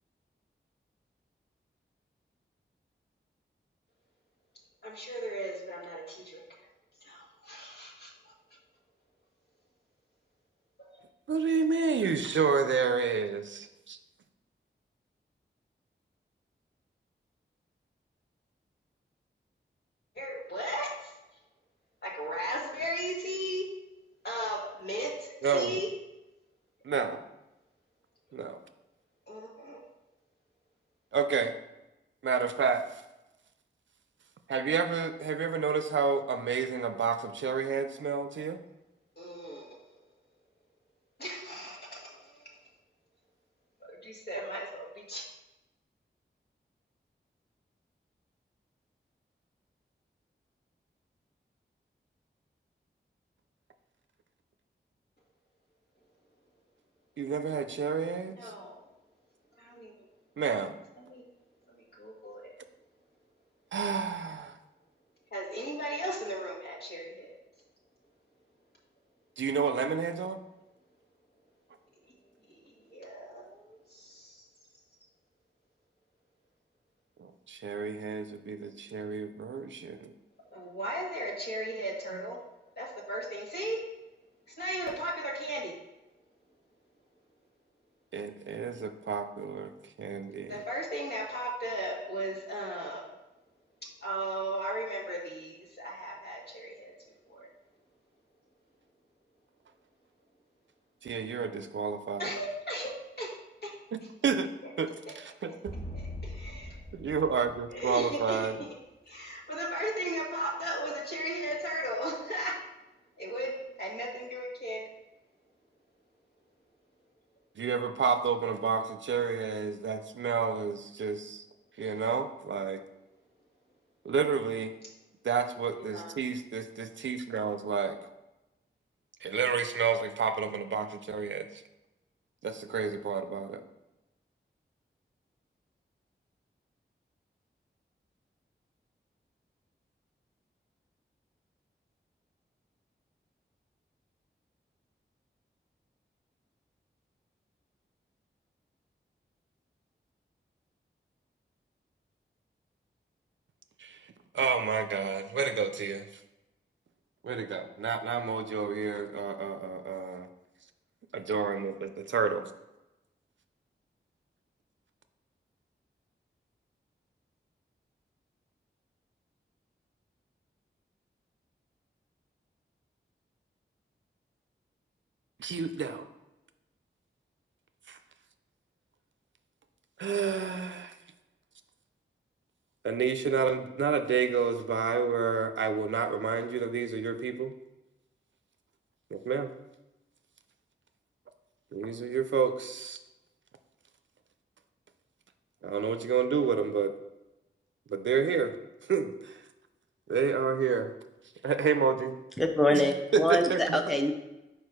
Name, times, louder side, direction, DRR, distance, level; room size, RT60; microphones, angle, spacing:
voice 1, 4.8-6.4 7.0-8.1 10.8-10.9 20.2-21.1 22.0-23.6 24.2-25.9 29.3-29.8 39.2-39.9 41.2-42.4 43.9-45.2 58.4-58.9 59.6-60.1 61.1-61.2 61.7-62.5 65.3-67.4 72.9-74.4 80.5-82.4 82.8-83.8 84.6-85.7 90.5-93.1 94.0-96.9 97.3-97.5 102.2-103.3 103.6-103.7 105.1-105.2 105.9-106.7 107.7-108.5 109.1-112.5 113.2-114.8 125.9-126.1, right 1 dB, 60° left, -3 dB, 1.8 m, -36 dB
voice 2, 11.3-14.0 25.4-25.8 26.8-27.2 28.3-28.6 31.1-31.5 32.2-33.0 34.5-38.6 57.2-58.5 60.4-60.7 63.7-64.6 69.4-70.4 77.2-80.1 88.1-89.7 90.0-90.5 101.0-102.3 103.9-104.5 104.8-105.7 106.9-108.6 117.6-121.5 121.8-122.8 124.0-124.7 125.2-128.1 129.2-131.6 132.4-133.6 153.8-156.2 157.2-160.3 161.1-162.5 175.4-176.1 177.9-178.0 180.0-181.0 182.8-187.6 189.1-189.5 191.7-193.0 195.6-197.0 197.9-198.5 198.8-199.4 200.1-200.9 201.4-202.2 202.7-202.8 203.1-203.8, right 6 dB, 75° right, 10 dB, 0.4 m, -30 dB
sound 1, 105.7-108.3, left 1 dB, 35° left, 1.9 m, -42 dB
voice 3, 202.4-204.1, left 1 dB, ahead, 4 dB, 0.7 m, -25 dB
4.6 x 4.5 x 4.8 m, 0.97 s
cardioid pair, 45°, 19 cm